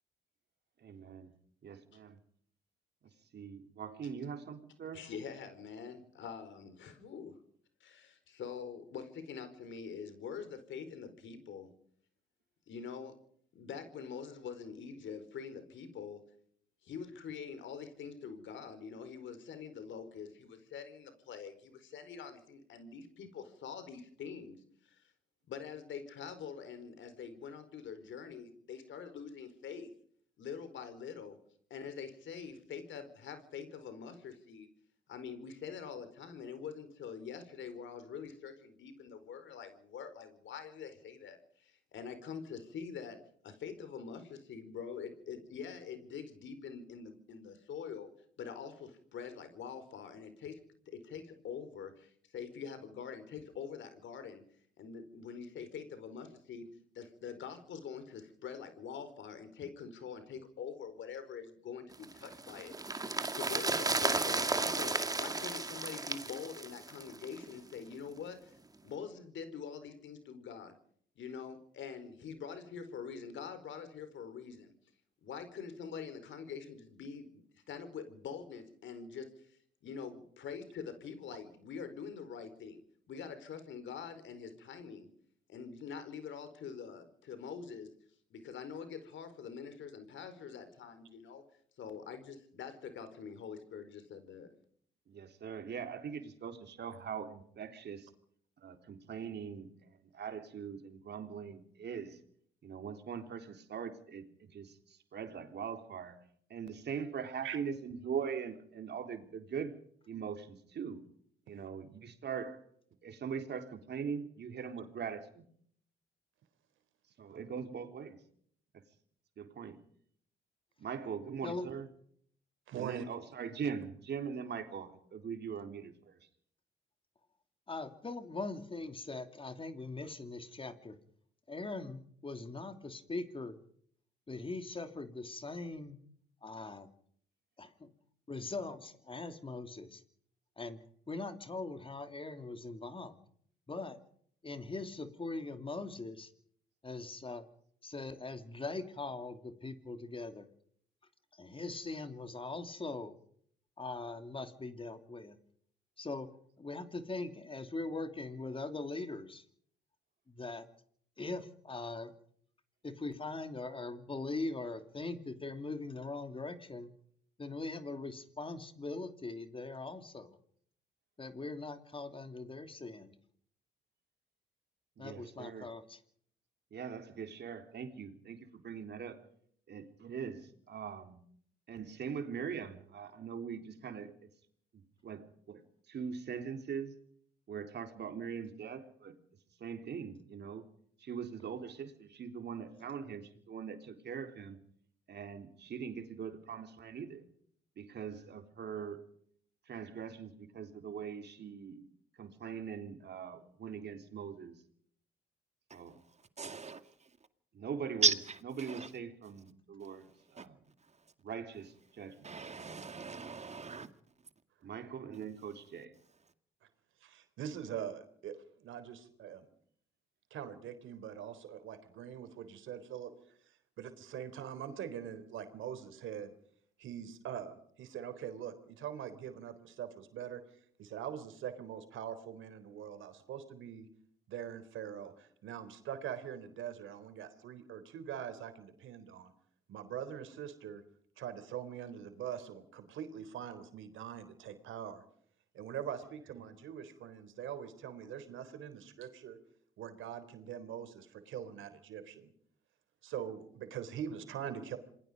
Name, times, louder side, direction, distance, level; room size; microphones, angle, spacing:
voice 1, 0.8-1.3 1.6-2.2 3.3-5.0 95.1-98.1 98.6-102.2 102.6-106.2 106.5-109.8 110.1-111.0 111.5-112.6 113.0-115.5 117.2-118.2 119.4-119.8 120.8-121.9 122.8-126.2 175.0-175.7 176.7-179.3 179.7-181.2 181.7-184.1 184.7-185.6 185.9-187.0 187.5-189.2 189.6-190.6 191.0-194.6 195.1-197.3 197.8-199.1 199.7-201.8 202.2-204.6 205.7-206.0 206.5-206.6 207.5-208.1 208.4-210.6 211.2-212.3 214.6-215.9, right 7 dB, 60° right, 3.7 m, -42 dB
voice 2, 4.9-7.3 7.8-11.7 12.7-13.1 13.5-16.2 16.8-24.6 24.8-25.0 25.5-29.9 30.4-31.4 31.7-34.7 35.1-43.2 43.4-48.1 48.4-50.6 50.9-54.4 54.8-56.7 56.9-70.7 71.2-74.7 75.2-79.6 79.8-85.1 85.5-87.9 88.3-91.4 91.8-94.5, left 6 dB, 70° left, 4.8 m, -45 dB
sound 1, 62.0-67.4 67.7-67.8, right 3 dB, 20° right, 2.1 m, -34 dB
voice 3, 122.7-123.1 217.0-219.5 220.3-223.1 223.5-226.3 226.8-230.4 230.8-233.9 234.3-239.3 239.7-240.8 241.2-245.0 245.5-249.4 249.8-252.3 253.0-254.8, right 9 dB, 80° right, 3.9 m, -43 dB
voice 4, 127.7-131.0 131.5-133.6 134.3-136.0 136.4-136.9 137.6-137.9 138.3-140.0 140.6-143.2 143.7-144.0 144.4-146.3 146.8-147.5 147.8-150.5 151.3-153.1 153.8-155.4 156.0-159.4 160.3-160.7 161.2-162.1 162.8-166.9 167.4-170.4 171.2-173.1 175.0-176.0, left 3 dB, 25° left, 2.9 m, -41 dB
voice 5, 206.4-206.8 208.0-208.1 208.7-208.9 210.4-210.5 212.2-213.9, right 5 dB, 35° right, 2.0 m, -34 dB
27.5 x 21.0 x 5.3 m
cardioid pair, 90°, 20 cm